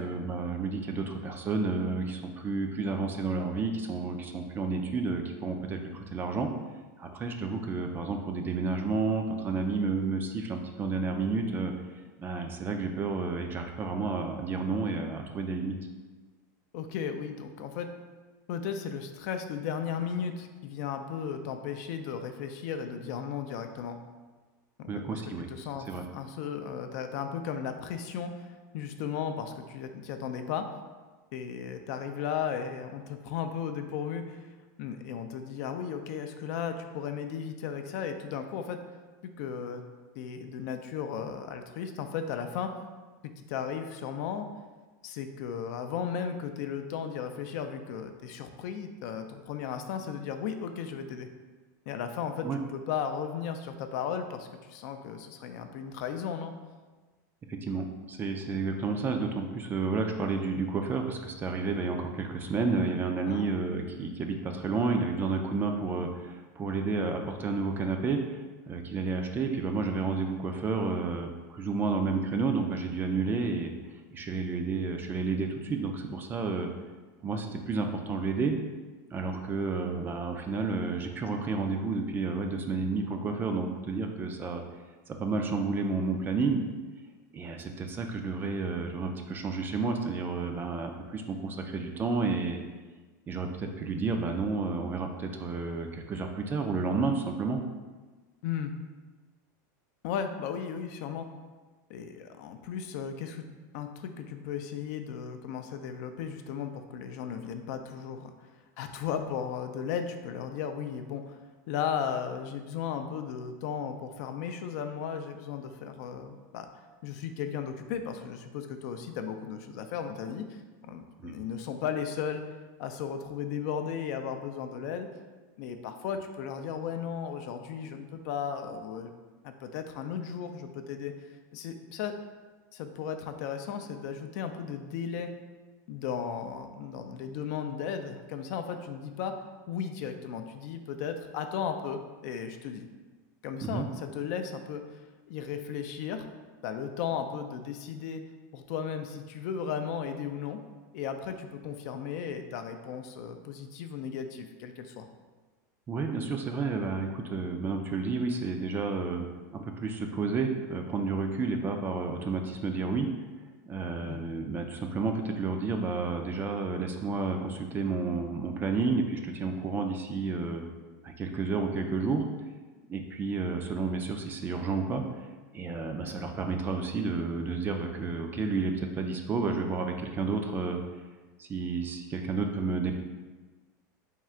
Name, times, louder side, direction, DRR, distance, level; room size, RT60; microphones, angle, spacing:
voice 1, 0.0-6.5 7.0-11.7 12.2-15.7 24.9-25.5 25.9-26.1 52.4-52.6 57.5-73.7 74.1-76.7 77.2-78.6 79.1-84.6 85.2-86.6 87.3-92.6 93.3-97.6 121.2-121.3 143.6-143.9 155.9-159.3 159.5-163.1 163.7-170.6 171.0-172.2 172.9-175.3 175.5-180.8 181.4-182.9, right 4 dB, 20° right, 4 dB, 0.3 m, -31 dB
voice 2, 16.7-17.9 18.5-24.0 24.8-25.2 25.5-25.9 26.1-30.7 31.3-34.5 34.8-38.8 39.2-39.8 40.2-42.7 43.5-44.5 45.0-51.3 51.9-56.5 63.3-63.8 98.4-98.7 100.0-101.3 101.9-103.4 103.7-108.3 108.8-111.4 111.7-116.7 117.0-120.6 120.9-122.4 122.8-125.1 125.6-129.1 129.4-131.1 131.5-132.1 132.7-135.3 135.9-139.3 139.7-142.9 143.4-144.8 145.3-146.2 146.6-148.2 148.5-150.6 150.9-155.1 164.1-164.2, left 7 dB, 60° left, 7 dB, 0.4 m, -35 dB
3.6 x 2.4 x 4.2 m, 1.3 s
supercardioid pair, 140°, 10 cm